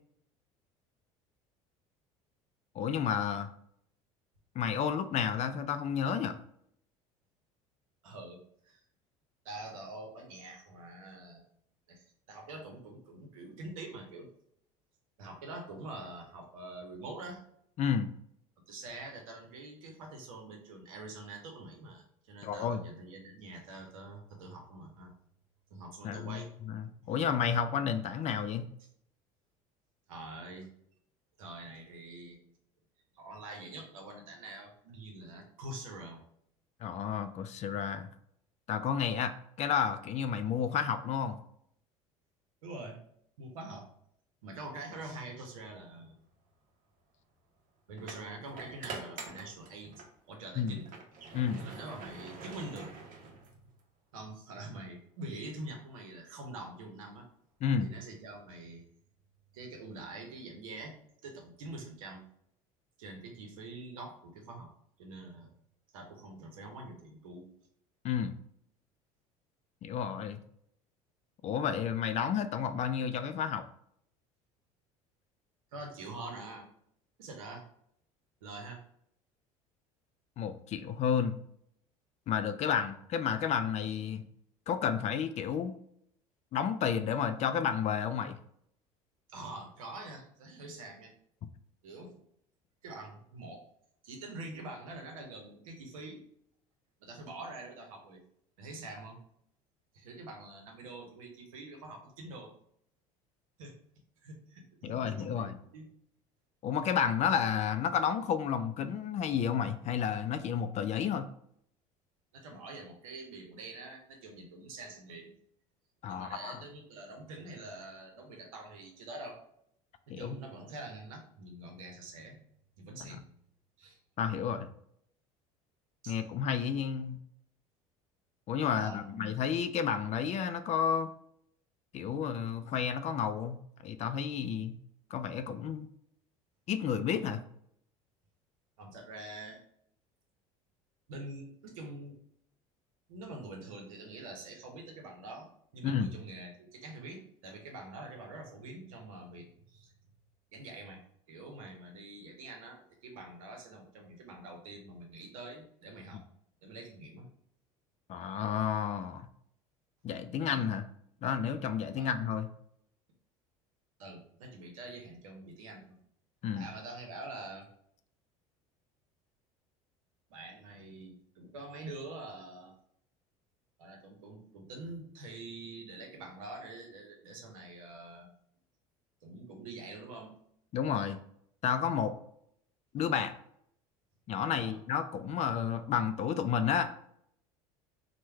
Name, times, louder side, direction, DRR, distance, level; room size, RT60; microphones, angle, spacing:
voice 1, 2.8-3.5 4.6-6.4 17.8-18.1 22.4-22.8 26.0-26.4 26.7-28.7 36.8-38.1 38.7-41.4 50.6-50.8 51.3-51.6 57.6-57.9 68.0-68.4 69.8-70.4 71.4-73.6 80.4-81.4 82.3-84.2 84.7-85.7 86.5-88.4 104.8-105.6 106.6-111.3 116.0-116.6 120.1-120.4 123.0-123.1 124.2-124.7 126.1-127.2 128.5-131.1 131.9-133.6 133.8-134.8 135.1-135.9 136.7-137.4 145.8-146.1 156.1-156.2 158.1-159.3 160.0-160.8 161.2-162.5 166.4-166.7 180.7-181.2 181.6-182.1 182.9-183.3 184.3-186.9, left 8 dB, 40° left, 10 dB, 0.4 m, -31 dB
voice 2, 8.0-8.4 8.6-8.8 9.4-11.4 11.9-14.3 15.2-17.4 18.7-25.1 25.7-26.5 27.0-27.1 30.1-30.7 31.4-32.4 33.1-36.2 42.6-43.0 43.4-43.9 44.4-46.2 47.9-49.9 50.3-50.9 51.6-53.0 54.1-57.3 57.8-58.9 59.5-61.0 61.2-62.2 63.0-64.7 65.0-65.5 65.9-67.5 75.7-76.7 77.2-77.6 78.4-78.8 82.8-82.9 89.3-91.1 91.8-92.2 92.8-93.6 94.0-96.3 97.0-98.2 98.6-99.2 99.9-102.5 103.6-103.7 104.2-105.9 112.3-115.3 116.1-119.4 120.1-122.4 122.8-123.2 123.8-124.0 126.0-126.2 128.7-129.3 138.8-139.6 141.1-142.2 143.1-149.9 150.5-151.0 151.3-156.2 156.6-157.3 160.3-160.5 161.9-162.1 164.0-166.0 166.5-167.7 170.3-172.7 173.8-178.3 179.2-180.3 184.6-184.8, right 2 dB, 85° right, 3 dB, 0.7 m, -45 dB
sound 1, 45.9-46.1 48.0-50.2 50.6-53.8, right 4 dB, 50° right, 0.8 m, -46 dB
3.1 x 2.2 x 3.3 m, 0.69 s
hypercardioid pair, 75°, 17 cm